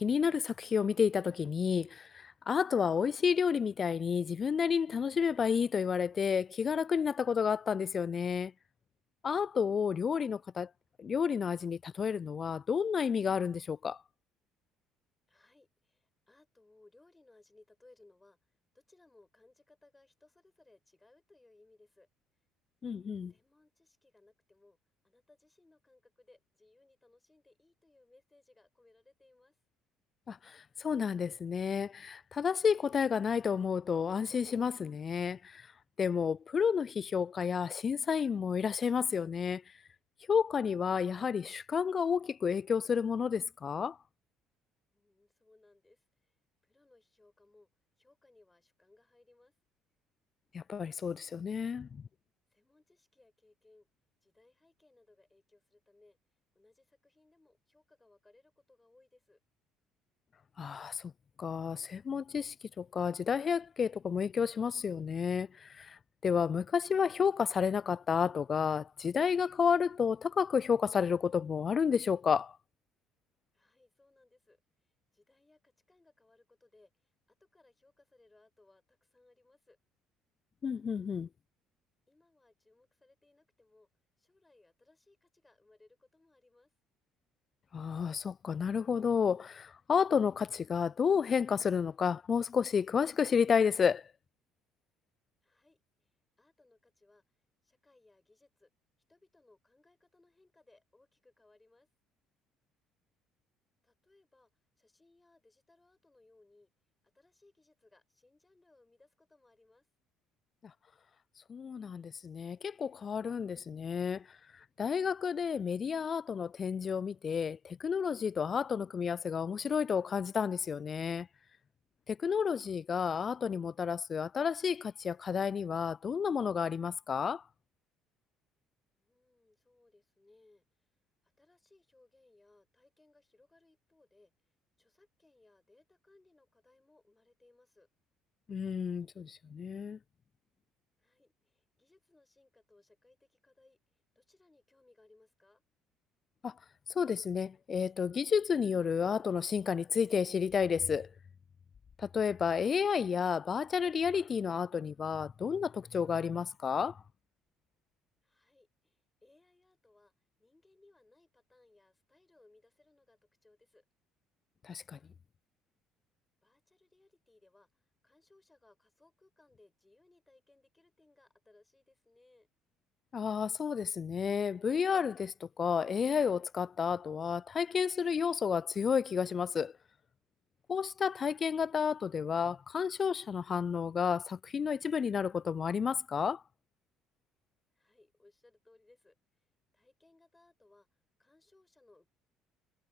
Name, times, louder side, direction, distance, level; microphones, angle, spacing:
voice 1, 0.0-8.5 9.2-10.7 11.0-14.0 22.8-23.3 30.3-35.6 36.0-39.6 40.3-44.0 50.5-52.0 60.6-61.0 61.4-72.5 80.6-81.3 87.7-94.0 111.5-114.2 114.8-121.3 122.1-127.4 138.5-140.0 146.4-146.5 147.0-151.1 152.0-157.0 164.6-165.0 173.1-179.7 180.7-186.4, left 6 dB, 40° left, 0.5 m, -31 dB
voice 2, 15.3-22.1 23.3-24.8 25.0-29.6 44.9-46.3 46.6-47.7 48.0-49.6 51.0-51.5 52.5-53.9 54.2-56.2 56.5-59.4 73.5-74.6 75.1-77.1 77.4-79.8 82.1-83.9 84.2-86.7 95.4-96.1 96.4-97.2 97.6-98.7 99.1-101.9 103.8-104.5 104.8-106.7 107.1-109.9 129.0-130.6 131.4-134.3 134.8-137.9 141.0-145.6 158.2-160.1 160.4-163.8 166.4-167.7 168.0-172.5 187.7-189.2 189.7-190.9 191.2-192.1, left 2 dB, 15° left, 7.8 m, -66 dB
hypercardioid pair, 60°, 0 cm